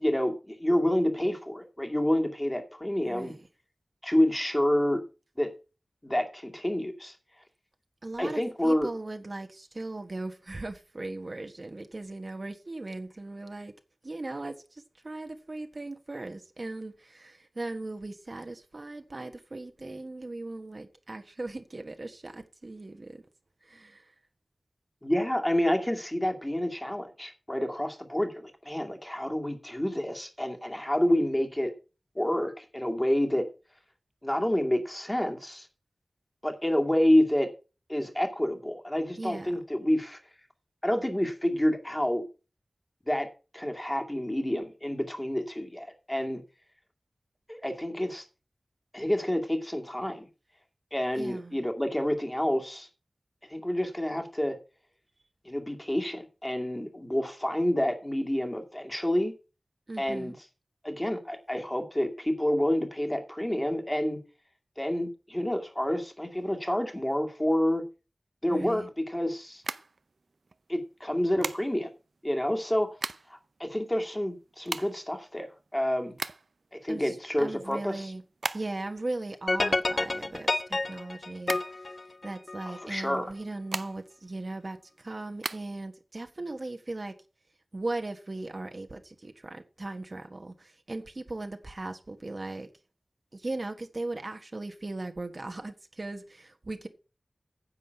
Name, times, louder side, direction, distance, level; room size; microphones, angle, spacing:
voice 1, 0.0-3.3 4.0-5.0 5.4-5.5 6.0-7.1 8.2-8.9 25.0-31.7 32.2-33.5 34.2-35.7 36.4-37.5 37.9-40.2 40.8-42.3 43.1-43.3 43.5-46.4 47.5-48.2 48.9-50.3 50.9-52.9 53.5-54.6 55.5-59.3 60.0-60.3 60.8-64.2 64.8-67.8 68.4-69.6 70.7-71.9 72.2-72.9 73.3-75.5 75.7-76.2 76.8-78.1 82.8-83.3, left 1 dB, 15° left, 2.3 m, -28 dB
voice 2, 3.0-3.4 8.0-13.7 14.0-23.2 23.6-24.1 39.2-39.5 51.2-51.6 59.9-60.3 68.5-68.9 76.9-78.2 78.5-87.1 87.7-92.7 93.3-96.9, right 2 dB, 55° right, 1.4 m, -38 dB
sound 1, 69.5-70.6 71.4-72.0 72.6-73.5 73.8-73.9 74.0-76.7 77.1-79.0 79.3-81.1 81.4-82.4 83.2-84.3 84.6-85.6, right 3 dB, 75° right, 0.6 m, -37 dB
sound 2, 79.5-82.9, left 2 dB, 60° left, 0.9 m, -29 dB
10.0 x 5.1 x 8.1 m
wide cardioid pair, 55°, 0 cm